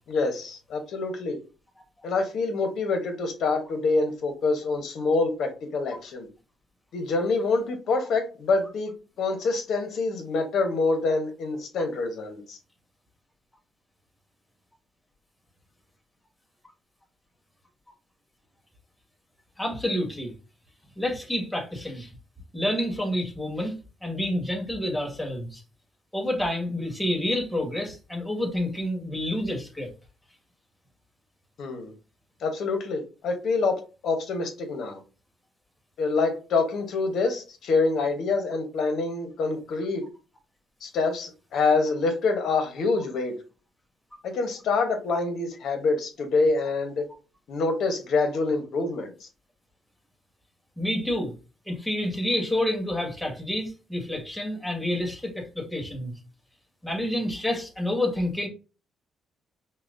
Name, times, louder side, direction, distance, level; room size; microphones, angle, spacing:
voice 1, 0.1-1.4 2.0-6.3 6.9-8.9 9.2-12.6 31.6-31.9 32.4-35.0 36.0-40.0 40.8-43.3 44.2-47.1 47.5-49.3, left 3 dB, 70° left, 1.0 m, -26 dB
voice 2, 19.6-20.3 21.0-22.1 22.5-23.7 24.0-25.6 26.1-29.9 50.8-51.3 51.7-56.1 56.8-58.5, left 1 dB, 5° left, 1.6 m, -28 dB
5.7 x 2.2 x 2.6 m
cardioid pair, 90°, 0 cm